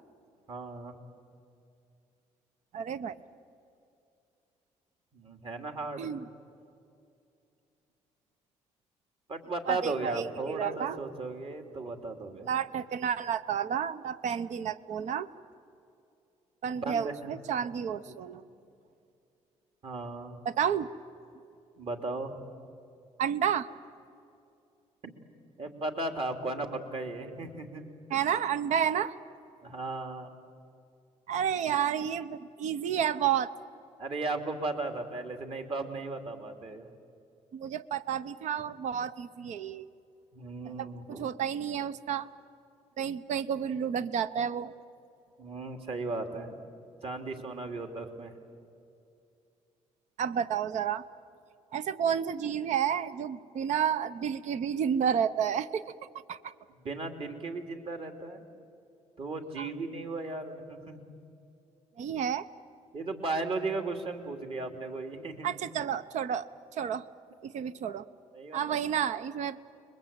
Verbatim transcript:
हाँ। अरे भाई। है ना हार्ड। बट बता अरे दोगे भाई आप, थोड़ा मेरा सा था। सोचोगे तो बता दोगे। ना ढकना ना ताला, ना पेंदी ना कोना, बंद है बंद है। उसमें चांदी और सोना। हाँ। बताऊं? बताओ। अंडा। ये पता था आपको ना पक्का ये। है ना, अंडा है ना। हाँ। अरे यार ये इजी है बहुत। अरे ये आपको पता था पहले से, नहीं तो आप नहीं बता पाते। मुझे पता भी था और बहुत इजी है ये। मतलब कुछ हम्म। होता ही नहीं है उसका, कहीं कहीं को भी लुढ़क जाता है वो। हम्म, सही बात है। चांदी सोना भी होता है उसमें। अब बताओ जरा, ऐसा कौन सा जीव है जो बिना दिल के भी जिंदा रहता है? बिना दिल के भी जिंदा रहता है? तो वो जीव ही नहीं हुआ यार। नहीं है। ये तो बायोलॉजी का क्वेश्चन पूछ लिया आपने कोई। अच्छा चलो छोड़ो, छोड़ो, इसे भी छोड़ो। नहीं हाँ बता। वही ना, इसमें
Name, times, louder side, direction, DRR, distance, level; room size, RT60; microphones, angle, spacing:
voice 1, 0.5-1.0 5.1-6.1 9.3-12.5 16.8-17.7 18.3-18.5 19.8-20.4 21.8-22.4 25.0-25.1 25.6-27.8 28.1-28.2 29.6-30.3 34.0-36.9 38.6-38.7 40.3-41.3 45.4-46.6 47.0-48.3 56.8-58.5 59.2-61.0 62.9-65.5 68.3-68.8, right 3 dB, 50° right, 5 dB, 3.0 m, -36 dB
voice 2, 2.7-3.2 6.0-6.2 9.7-11.0 12.4-15.3 16.6-18.4 20.4-20.9 23.2-23.7 28.1-29.1 31.3-33.5 37.5-39.9 40.6-42.3 43.0-44.7 50.2-51.0 51.7-55.9 56.3-56.5 59.6-59.7 62.0-62.5 65.4-67.1 67.4-68.1 68.5-69.6, right 8 dB, 70° right, 13 dB, 0.9 m, -31 dB
30.0 x 22.5 x 8.9 m, 2.5 s
cardioid pair, 90°, 12 cm